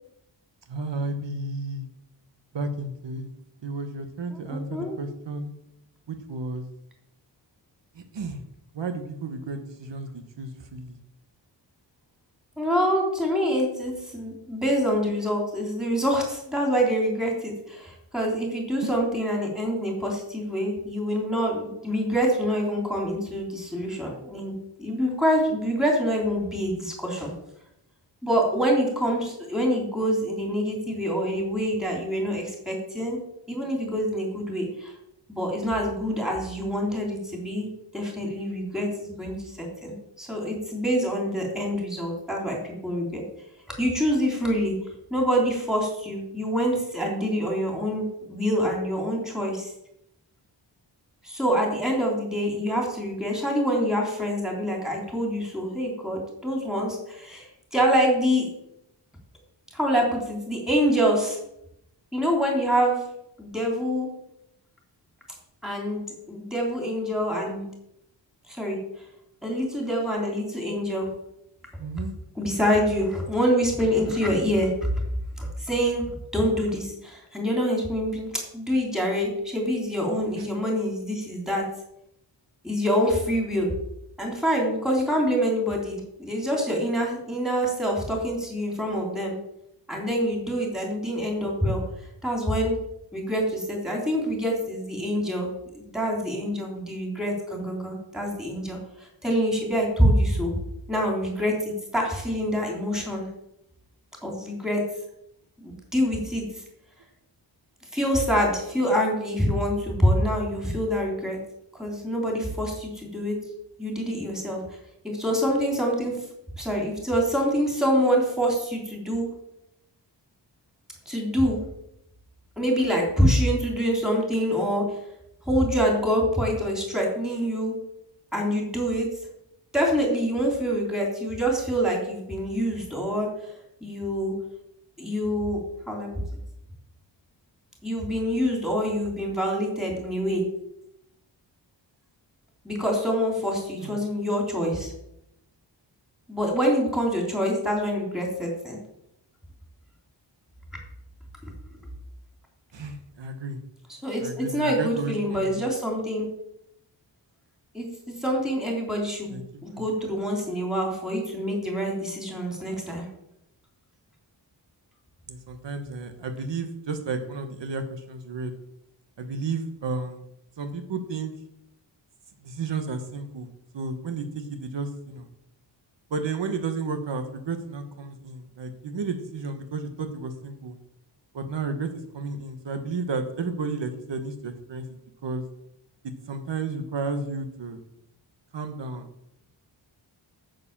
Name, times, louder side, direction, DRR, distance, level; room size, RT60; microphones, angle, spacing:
voice 1, 0.7-1.9 2.5-3.3 3.6-5.5 6.1-6.7 7.9-8.4 8.7-10.1 10.4-11.0 18.8-18.9 71.8-72.1 80.4-80.5 143.8-143.9 152.7-153.6 154.2-155.7 159.3-159.8 165.3-168.5 169.2-170.2 170.6-171.3 172.4-173.5 173.7-175.3 176.1-180.8 181.3-184.9 185.2-185.5 186.0-187.8 188.5-189.1, right 3 dB, 75° right, 7 dB, 1.3 m, -32 dB
voice 2, 4.5-4.9 12.6-27.3 28.2-33.2 33.5-34.9 35.3-37.7 37.9-43.2 43.8-44.8 45.1-49.7 51.2-58.5 59.7-61.4 62.1-63.0 63.4-64.1 65.6-67.7 68.5-68.8 69.4-71.1 72.4-74.7 75.4-76.0 76.3-81.6 82.6-83.7 84.2-89.3 89.9-91.8 92.2-92.8 93.1-100.5 100.9-103.3 104.2-104.8 105.6-106.4 107.9-111.4 111.7-113.4 113.8-114.6 115.0-116.2 116.6-119.3 121.0-121.6 122.6-125.0 125.5-127.7 128.3-129.1 129.7-133.5 133.8-134.3 135.0-135.6 135.9-136.1 137.8-140.4 142.6-144.9 146.3-148.8 154.0-156.3 157.7-163.1, equal, ahead, -1 dB, 3.3 m, -26 dB
9.2 x 7.8 x 7.3 m, 0.80 s
wide cardioid pair, 180°, 45 cm